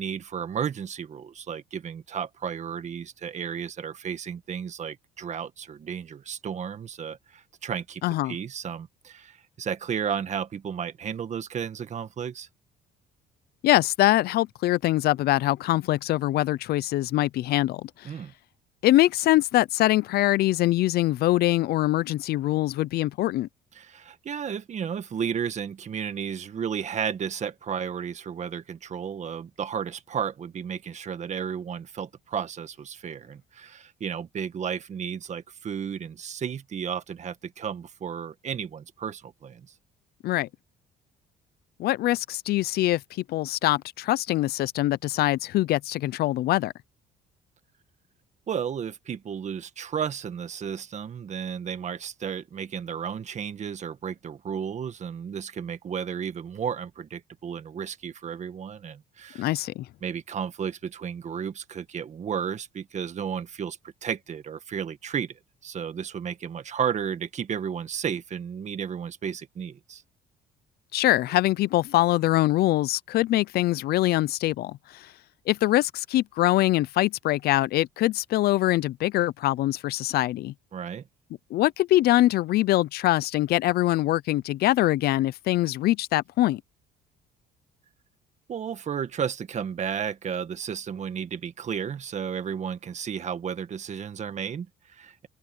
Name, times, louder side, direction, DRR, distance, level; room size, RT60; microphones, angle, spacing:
voice 1, 0.0-12.5 18.0-18.3 23.8-39.7 48.5-59.5 60.0-70.0 80.7-81.1 88.5-95.3, right 7 dB, 45° right, 1.8 m, -33 dB
voice 2, 8.0-8.3 13.6-18.1 18.8-23.5 40.2-40.5 41.8-46.7 59.4-59.9 70.9-75.1 75.5-80.5 81.5-86.6, left 16 dB, 70° left, 0.6 m, -23 dB
open air
cardioid pair, 110°, 17 cm